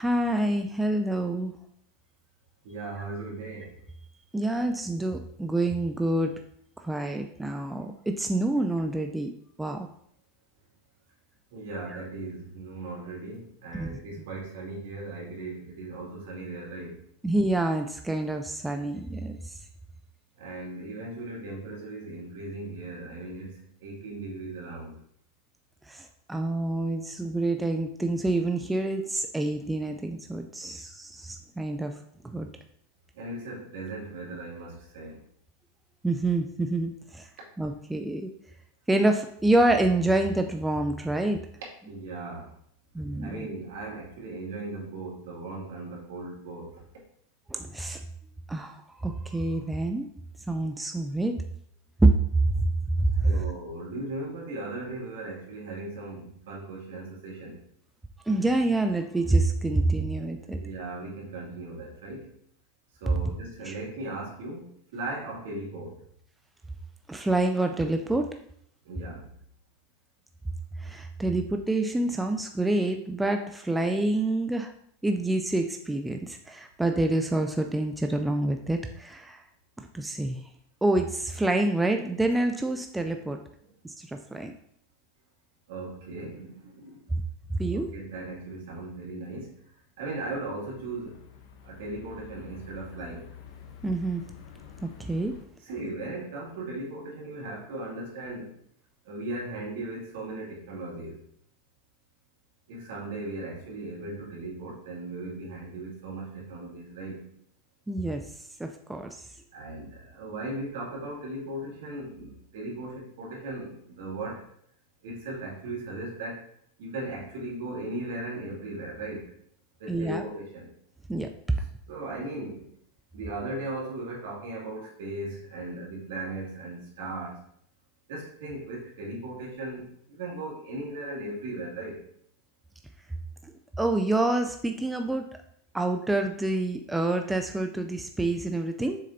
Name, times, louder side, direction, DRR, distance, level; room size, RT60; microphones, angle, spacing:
voice 1, 0.0-1.5 3.1-3.2 4.3-6.3 6.8-9.3 9.6-9.9 13.7-13.9 17.2-19.5 25.9-31.9 32.2-32.5 36.0-37.3 37.6-38.3 38.9-41.5 42.9-43.5 47.5-48.0 48.5-50.1 50.5-51.3 52.0-52.1 52.6-53.3 58.3-60.6 63.6-63.7 67.1-68.3 70.8-74.7 75.0-79.4 79.8-80.4 80.8-83.4 83.8-84.5 87.5-87.9 93.8-94.2 94.8-95.3 107.9-108.2 108.6-109.2 119.9-120.2 121.1-121.3 133.4-133.5 133.8-135.3 135.7-139.0, right 2 dB, 5° right, 4 dB, 0.4 m, -27 dB
voice 2, 2.6-3.8 11.5-17.0 20.4-25.0 33.1-35.2 41.9-42.5 43.2-46.8 53.2-57.6 60.4-62.3 63.0-66.0 68.8-69.3 85.7-87.0 87.7-89.6 90.0-91.2 91.6-93.3 95.6-98.6 99.0-101.2 102.7-107.3 109.5-114.5 115.0-116.4 116.8-119.3 119.8-120.7 121.9-122.7 123.1-127.4 128.1-132.0, right 2 dB, 75° right, -3 dB, 2.7 m, -37 dB
sound 1, 90.0-95.4, left 8 dB, 70° left, 1.0 m, -49 dB
6.6 x 3.8 x 3.9 m, 0.66 s
supercardioid pair, 145°, 0 cm